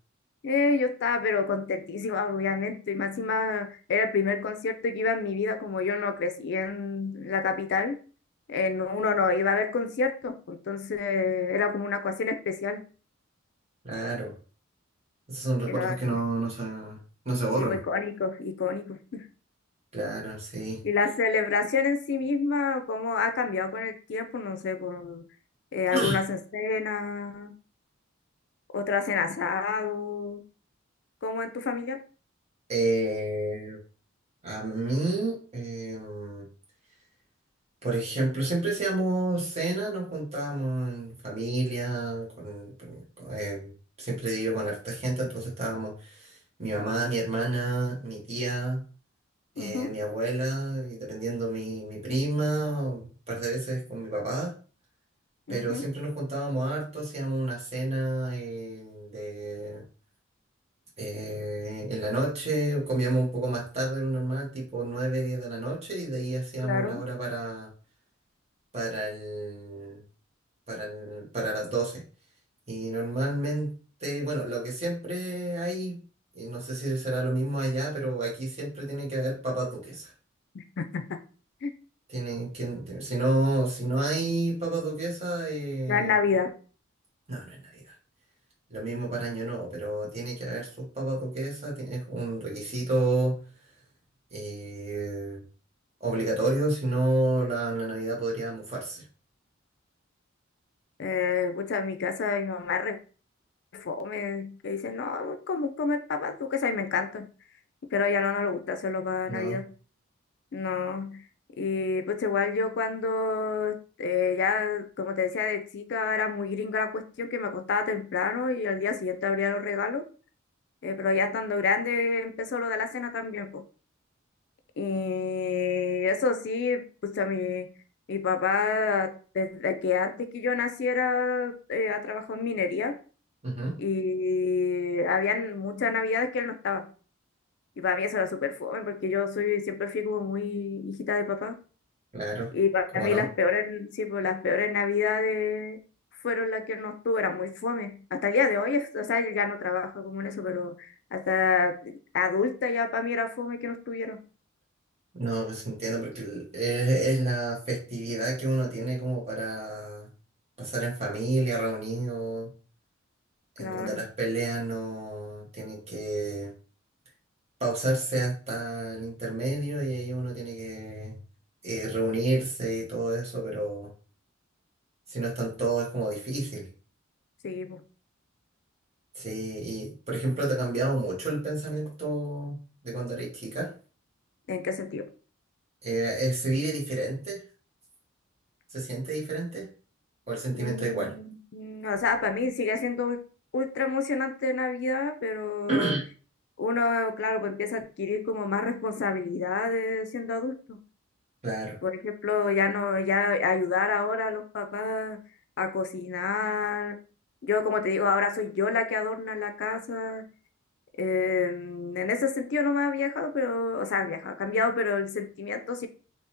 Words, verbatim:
Eh, yo estaba pero contentísima, obviamente, y más encima era el primer concierto que iba en mi vida, como yo no crecí en la capital, eh, no- uno no iba a ver conciertos, pues, entonces era como una ocasión especial, Claro. Esos son que recuerdos no, que no, no se, no se sí, pues borran. icónico, icónico. Claro, Y sí. la celebración en sí misma, cómo ha cambiado con el tiempo, no sé, por eh, algunas escenas, otras en asado, ¿cómo en tu familia? Eh, a mí, eh, por ejemplo, siempre hacíamos cena, nos juntábamos en familia, con, con- eh, siempre iba con harta gente, entonces estábamos mi mamá, mi hermana, mi tía, eh, mi Ujú. abuela, y dependiendo mi, mi prima, o un par de veces con mi papá, pero Ujú. siempre nos juntábamos harto, hacíamos una cena eh, de, eh, en la noche, comíamos un poco más tarde de lo normal, tipo nueve diez de la noche, y de ahí hacíamos la Claro. hora para, para el, para el- para las doce. Y normalmente, bueno, lo que siempre hay, y no sé si será lo mismo allá, pero aquí siempre tiene que haber papas duquesas. Tienen que, si no, si no hay papas duquesas, Ya es eh, Navidad. no, no es Navidad. Lo mismo para Año Nuevo, pero tiene que haber sus papas duquesas, tiene- es un requisito eh, obligatorio, si no la, la Navidad podría mufarse. Eh, pucha, en mi casa mi mamá es re fome, que dice, no, como comer papas duquesas, y me encantan. Pero ya no nos gusta hacerlo para Navidad. ¿No? No. Y pues igual yo cuando eh, ya, como te decía, de chica era muy gringa la cuestión que me acostaba temprano y al día siguiente abría los regalos. Eh, pero ya estando grande empezó lo de la cena también, pues. Y eso sí, pues a mi, mi papá, desde que antes que yo naciera, eh, ha trabajado en minería Ujú. y habían muchas navidades que él no estaba. Y para mí eso era súper fome porque yo soy, siempre fui como muy hijita de papá. Claro, Y para ¿cómo mí las no? peores, sí, pues las peores navidades fueron las que él no estuvo, era muy fome. Hasta el día de hoy, es- o sea, él ya no trabaja como en eso, pero hasta adulta ya para mí era fome que no estuviera. No, pues entiendo, porque el- es, es la festividad que uno tiene como para pasar en familia, reunidos, en donde Claro. las peleas no tienen que pausarse hasta el intermedio y ahí uno tiene que eh, reunirse y todo eso, pero si no están todos es como difícil. Sí, pues. Sí, y por ejemplo, ¿te ha cambiado mucho el pensamiento de cuando eres chica? ¿En qué sentido? Eh, eh, ¿se vive diferente? ¿Se siente diferente? ¿O el sentimiento es igual? Mm, o sea, para mí sigue siendo ul- ultra emocionante Navidad, pero uno, claro, pues empieza a adquirir como más responsabilidades siendo adulto. Claro, Por ejemplo, ya no, ya ayudar ahora a los papás a cocinar. Yo, como te digo, ahora soy yo la que adorna la casa. Eh, en ese sentido no me ha viajado, pero, o sea, ha viajado, ha cambiado, pero el sentimiento sí.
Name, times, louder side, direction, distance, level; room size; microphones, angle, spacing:
voice 1, 0.4-8.0 8.5-12.8 15.7-16.0 17.6-19.3 20.8-25.2 25.7-27.5 28.7-30.4 31.2-32.0 49.6-49.9 55.5-55.8 66.6-67.0 80.5-81.0 81.6-81.7 85.9-86.5 101.0-103.0 103.7-107.3 107.9-109.7 110.5-111.2 111.6-120.1 120.8-123.6 124.8-127.7 128.1-133.0 133.8-136.9 137.8-141.6 142.5-145.8 146.2-154.2 163.6-164.0 177.4-177.8 184.5-185.1 190.5-193.2 193.5-196.0 196.6-200.8 201.8-205.2 205.6-207.0 207.4-210.2 211.0-215.9, left 5 dB, 60° left, 0.4 m, -28 dB
voice 2, 13.8-14.3 15.3-17.0 17.2-17.8 19.9-20.8 25.9-26.2 32.7-33.8 34.4-36.5 37.8-43.7 44.0-48.8 49.6-54.5 55.5-59.8 61.0-67.7 68.7-70.0 70.7-72.0 72.7-73.7 74.0-76.0 76.3-80.1 82.1-86.1 87.3-87.9 88.7-93.4 94.3-95.4 96.0-99.0 109.3-109.6 133.4-133.7 142.1-142.5 142.9-143.2 155.2-160.1 160.6-162.5 163.6-166.5 167.6-171.1 171.6-173.9 175.1-176.7 179.1-183.7 185.8-187.4 188.7-189.7 190.3-191.1 195.7-196.0 201.4-201.8, right 2 dB, 35° right, 1.4 m, -30 dB
3.4 x 2.8 x 2.9 m
head